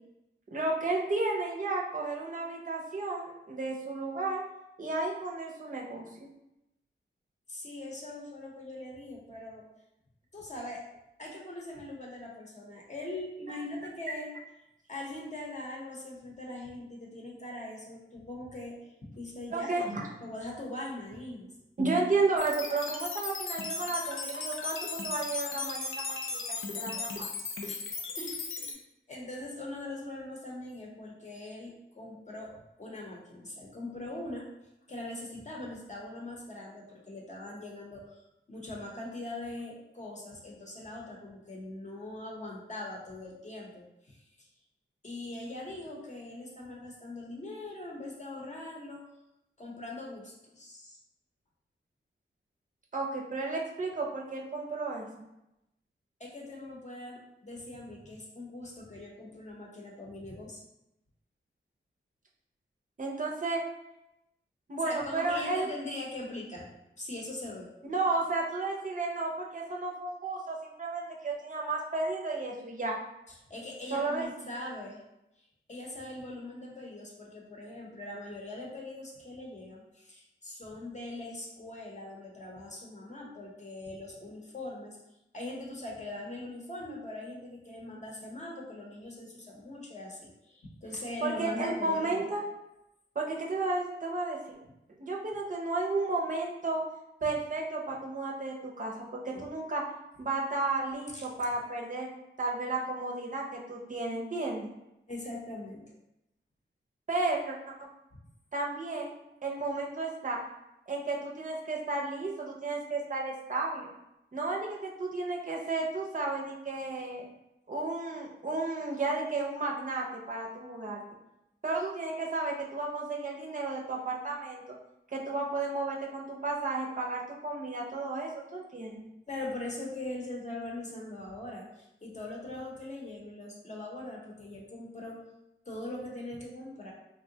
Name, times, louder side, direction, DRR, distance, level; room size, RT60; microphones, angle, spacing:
voice 1, 0.5-4.4 4.8-6.1 13.5-13.6 19.5-20.1 21.8-26.4 26.8-27.3 52.9-55.1 63.0-63.6 64.7-65.7 67.9-73.0 73.9-74.3 91.2-92.4 93.2-94.6 95.0-96.8 97.2-99.8 100.2-102.1 102.4-104.7 107.1-107.9 108.5-109.1 109.4-110.4 110.9-113.9 114.3-117.2 117.7-121.0 121.6-124.6 125.1-129.1, right 3 dB, 40° right, -2 dB, 0.5 m, -33 dB
voice 2, 7.5-9.6 10.3-10.8 11.2-14.3 14.9-19.9 20.2-21.5 27.6-27.8 28.2-28.8 29.1-34.5 34.9-38.2 38.5-44.5 45.0-49.1 49.6-51.0 56.2-60.6 64.8-66.7 67.0-67.7 73.3-75.0 75.7-85.0 85.3-92.2 99.3-99.5 101.1-101.2 105.1-105.8 129.3-135.2 135.7-136.9, left 2 dB, 35° left, -3 dB, 0.8 m, -41 dB
sound 1, 22.4-28.7, left 4 dB, 85° left, 0.5 m, -36 dB
3.6 x 2.1 x 2.7 m, 0.89 s
wide cardioid pair, 95°, 20 cm